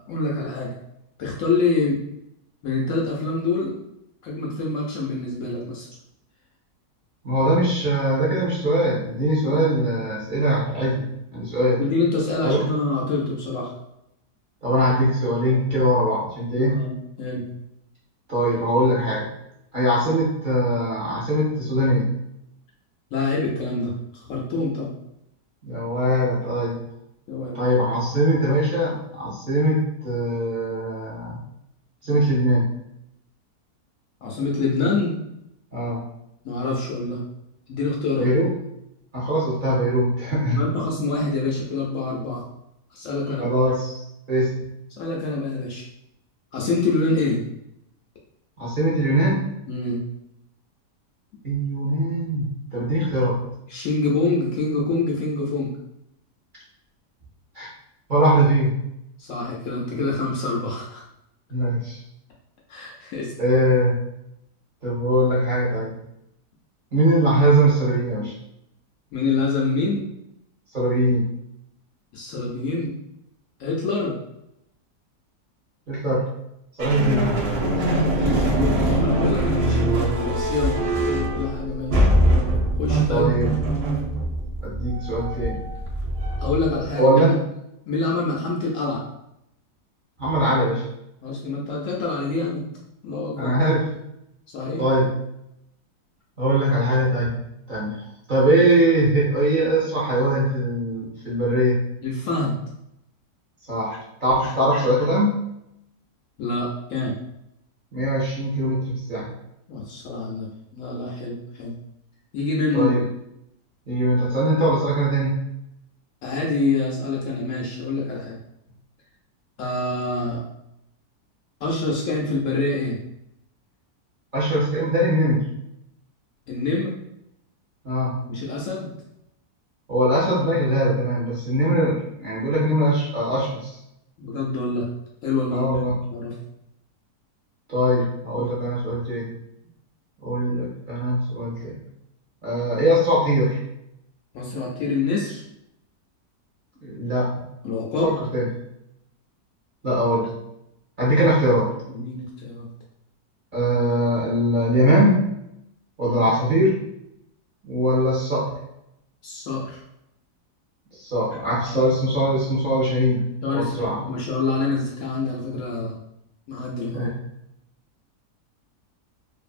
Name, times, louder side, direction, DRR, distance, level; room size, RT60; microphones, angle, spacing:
voice 1, 0.1-0.7 1.2-2.0 2.6-3.8 4.2-5.9 9.5-9.6 11.8-13.7 16.5-17.6 23.1-23.9 24.3-24.9 27.3-27.7 34.2-35.2 36.4-37.2 37.7-38.3 40.6-42.5 42.9-43.5 45.0-45.8 46.5-47.4 49.7-50.0 53.7-55.7 59.2-61.0 62.7-63.3 69.1-70.1 72.1-73.0 73.6-74.2 77.8-82.1 82.8-83.3 86.4-87.3 87.9-89.0 91.2-92.7 93.0-93.5 94.5-94.9 102.0-102.6 104.7-104.8 106.4-107.2 109.7-111.7 112.3-112.9 116.2-118.4 119.6-120.4 121.6-123.0 126.5-126.9 128.3-128.9 134.2-134.9 135.2-135.7 136.1-136.4 138.4-138.5 144.3-145.4 147.6-148.2 151.9-152.7 156.1-156.2 159.2-159.8 161.7-161.9 163.4-166.0 166.5-167.1, left 3 dB, 75° left, -2 dB, 0.7 m, -26 dB
voice 2, 7.2-11.8 12.4-12.6 14.6-16.8 18.3-19.3 19.7-22.1 25.6-26.8 27.5-31.4 32.0-32.7 35.7-36.0 38.2-38.5 39.1-40.6 43.4-44.0 44.3-44.5 48.6-49.5 51.4-53.4 57.5-57.7 58.1-58.7 61.5-62.0 63.4-64.0 64.8-66.0 66.9-68.3 70.7-71.3 75.9-76.2 76.8-77.4 83.1-83.5 84.6-85.6 87.0-87.4 90.2-90.8 93.4-93.9 94.8-95.1 96.4-97.4 97.7-98.0 98.3-101.8 103.7-105.4 107.9-109.3 112.7-113.0 113.9-115.4 124.3-125.4 127.8-128.2 129.9-133.7 135.5-135.9 137.7-139.3 140.2-141.8 142.4-143.6 146.8-147.5 148.0-148.4 149.8-150.3 151.0-151.7 153.5-155.2 156.0-156.8 157.6-158.5 161.0-164.1 166.9-167.1, right 1 dB, 40° right, -7 dB, 0.8 m, -21 dB
sound 1, 76.8-86.9, right 1 dB, 80° right, 0.5 m, -23 dB
2.6 x 2.6 x 2.4 m, 0.80 s
omnidirectional pair, 1.8 m